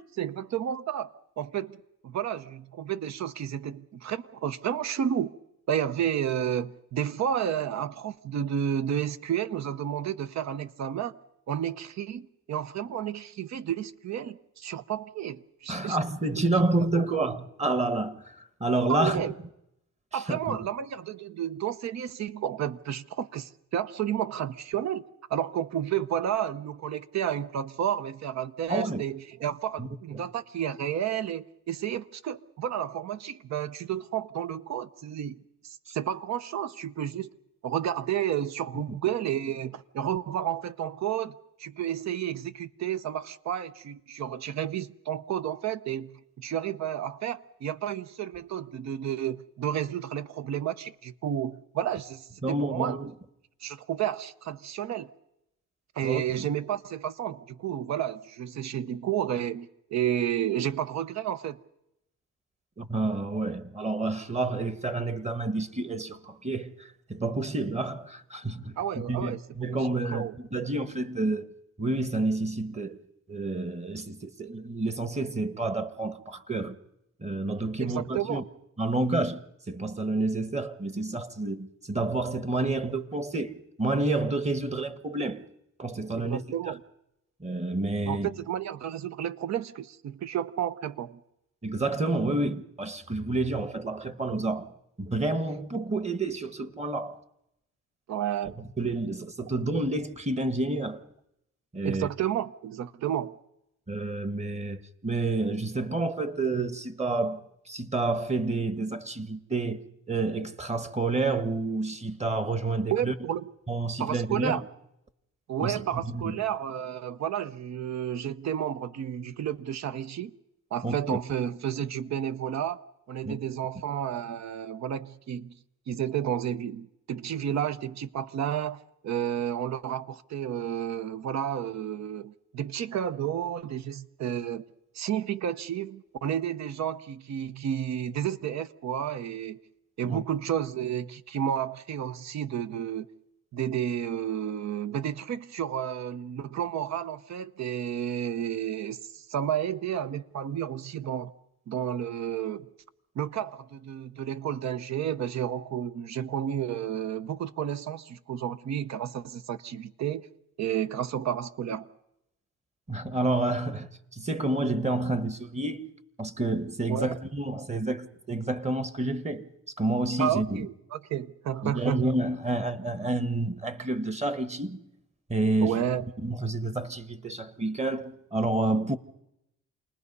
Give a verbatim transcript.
c'est exactement ça. En fait, voilà, je trouvais des choses qui étaient vraiment, vraiment cheloues. Là, il y avait euh, des fois euh, un prof de, de, de S Q L nous a demandé de faire un examen en écrit et en vraiment on écrivait de l'S Q L sur papier. Ah, c'était du n'importe quoi. Ah là là. Alors là. Ouais. Ah, vraiment, la manière de, de, de, d'enseigner ces cours, ben, je trouve que c'est absolument traditionnel. Alors qu'on pouvait voilà, nous connecter à une plateforme et faire un test ouais. et, et avoir une data qui est réelle et essayer. Parce que voilà, l'informatique, ben, tu te trompes dans le code, c'est, c'est pas grand chose. Tu peux juste regarder sur Google et, et revoir en fait ton code. Tu peux essayer, exécuter, ça marche pas et tu, tu, tu révises ton code en fait et tu arrives à, à faire. Il n'y a pas une seule méthode de, de, de, de résoudre les problématiques. Du coup, voilà, c'était pour moi, je trouvais archi traditionnel. Et j'aimais pas ces façons. Du coup, voilà, je séchais des cours et, et j'ai pas de regrets en fait. Euh, ouais, alors là, faire un examen d'S Q L sur papier, c'est pas possible. Hein. Ah ouais, ah ouais c'est Mais comme euh, tu as dit, en fait, euh, oui, oui, ça nécessite. Euh, c'est, c'est, c'est, l'essentiel, c'est pas d'apprendre par cœur euh, la documentation, un langage, c'est pas ça le nécessaire. Le nécessaire, c'est, c'est d'avoir cette manière de penser, manière de résoudre les problèmes. Je pense que c'est ça le nécessaire. Euh, mais... En fait, cette manière de résoudre les problèmes, c'est, que, c'est ce que tu apprends en prépa. Exactement, oui, oui. C'est ce que je voulais dire. En fait, la prépa nous a vraiment beaucoup aidé sur ce point-là. Ouais. Parce que les, ça, ça te donne l'esprit d'ingénieur. Et, exactement, exactement. Euh, mais, mais je ne sais pas, en fait, euh, si tu as si t'as fait des, des activités euh, extrascolaires ou si tu as rejoint des ouais, clubs le... en parascolaire. Ouais, parascolaire, euh, voilà, je, j'étais membre du, du club de charity. En okay. fait, on fe, faisait du bénévolat. On aidait des enfants euh, voilà, qui, qui, qui étaient dans des, des petits villages, des petits patelins. Euh, on leur apportait euh, voilà, euh, des petits cadeaux, des gestes euh, significatifs. On aidait des gens, qui, qui, qui, des S D F, quoi, et, et okay. beaucoup de choses euh, qui, qui m'ont appris aussi de, de, des, des, euh, ben des trucs sur euh, le plan moral, en fait. Et ça m'a aidé à m'épanouir aussi dans, dans le, le cadre de, de, de l'école d'ingé. Ben j'ai, j'ai connu euh, beaucoup de connaissances jusqu'aujourd'hui grâce à ces activités et grâce au parascolaire. Alors, euh, tu sais que moi, j'étais en train de sourire parce que c'est exactement, ouais. c'est exact, c'est exactement ce que j'ai fait. Parce que moi aussi, ah, j'ai, okay. Okay. j'ai un, un, un, un club de charity et ouais. on faisait des activités chaque week-end. Alors, euh, pour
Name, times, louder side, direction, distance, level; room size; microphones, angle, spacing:
voice 1, 0.0-1.8 2.0-5.3 5.7-11.2 11.5-16.0 16.8-17.0 18.9-19.3 20.1-25.0 25.3-37.3 37.6-53.1 53.6-55.1 56.0-61.6 68.8-69.4 70.1-70.4 77.8-78.5 86.2-86.8 88.1-91.2 98.1-98.6 101.8-103.3 112.9-113.5 114.0-114.6 115.5-120.3 120.7-122.8 123.1-125.6 125.9-134.6 134.9-139.6 140.0-143.1 143.5-151.3 151.7-152.7 153.1-160.3 160.6-161.9 166.9-167.2 170.2-172.1 175.6-176.1, right 10 dB, 65° right, 0.9 m, -31 dB
voice 2, 15.7-19.2 20.1-20.6 28.7-29.0 29.8-30.3 38.9-39.0 52.4-53.1 56.0-56.5 62.8-71.5 71.8-73.0 73.3-76.8 77.2-78.4 78.8-85.4 85.8-86.7 87.4-88.3 91.6-94.7 95.0-97.2 98.6-101.0 101.7-102.1 103.9-113.1 113.7-114.6 115.6-116.4 120.8-121.2 123.2-123.4 140.0-140.2 162.9-165.9 166.2-169.5 169.8-170.7 171.6-174.8 175.3-175.8 176.2-179.0, right 2 dB, 20° right, 1.4 m, -29 dB
28.0 x 20.0 x 5.5 m
cardioid pair, 90°, 30 cm